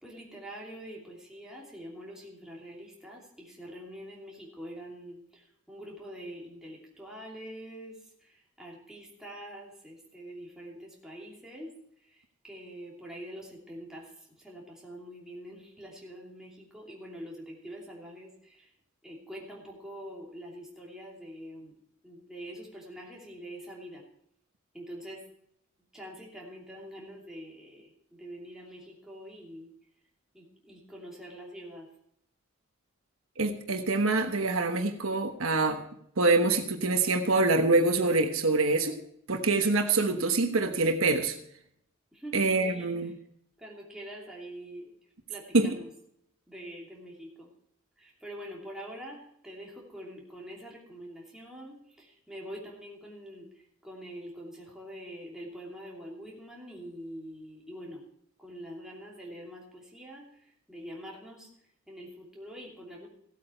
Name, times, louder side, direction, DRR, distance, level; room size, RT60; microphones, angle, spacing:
voice 1, 0.0-5.4 5.7-8.0 8.6-11.7 12.4-14.1 14.4-18.7 19.0-21.7 22.0-24.0 24.7-25.2 25.9-29.7 30.3-31.9 42.1-43.1 43.6-44.9 45.3-45.9 46.5-47.5 48.0-53.5 53.8-58.0 58.4-60.2 60.7-61.5 61.9-63.1, equal, 5° right, -4 dB, 2.8 m, -45 dB
voice 2, 33.4-35.8 36.2-39.0 39.3-41.4 42.3-43.1 45.5-45.8, right 3 dB, 80° right, 6 dB, 1.1 m, -25 dB
16.0 x 8.5 x 4.4 m, 0.70 s
head